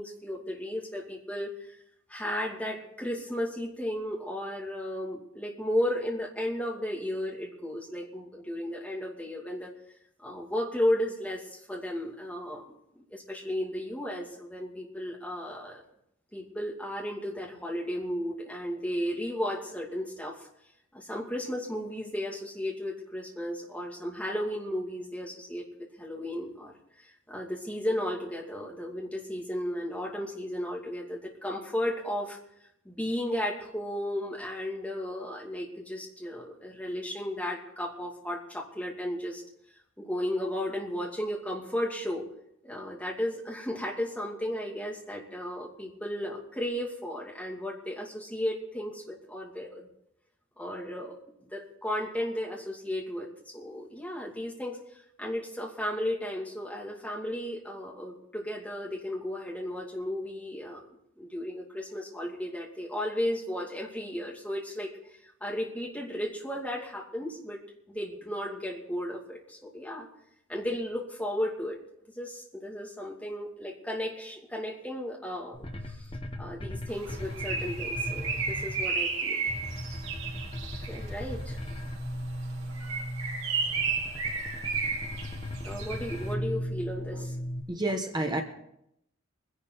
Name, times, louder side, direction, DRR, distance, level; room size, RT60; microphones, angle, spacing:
voice 1, 0.0-1.7 2.1-9.7 10.2-15.8 16.3-20.5 20.9-25.7 26.0-26.7 27.0-32.4 32.8-39.4 40.0-42.3 42.6-49.9 50.6-51.2 51.5-54.8 55.2-60.8 61.2-64.9 65.4-67.6 67.9-70.1 70.5-71.8 72.2-76.1 76.4-79.5 80.9-81.6 85.6-87.3, left 1 dB, 5° left, -2 dB, 2.5 m, -34 dB
sound 1, 75.5-79.2 79.5-87.6, equal, 25° left, 1.0 m, -37 dB
Bird, 77.0-81.1 82.7-86.2, right 5 dB, 80° right, 2.9 m, -32 dB
voice 2, 87.7-88.4, right 1 dB, 20° right, 3 dB, 1.2 m, -30 dB
24.0 x 11.0 x 4.0 m, 0.77 s
head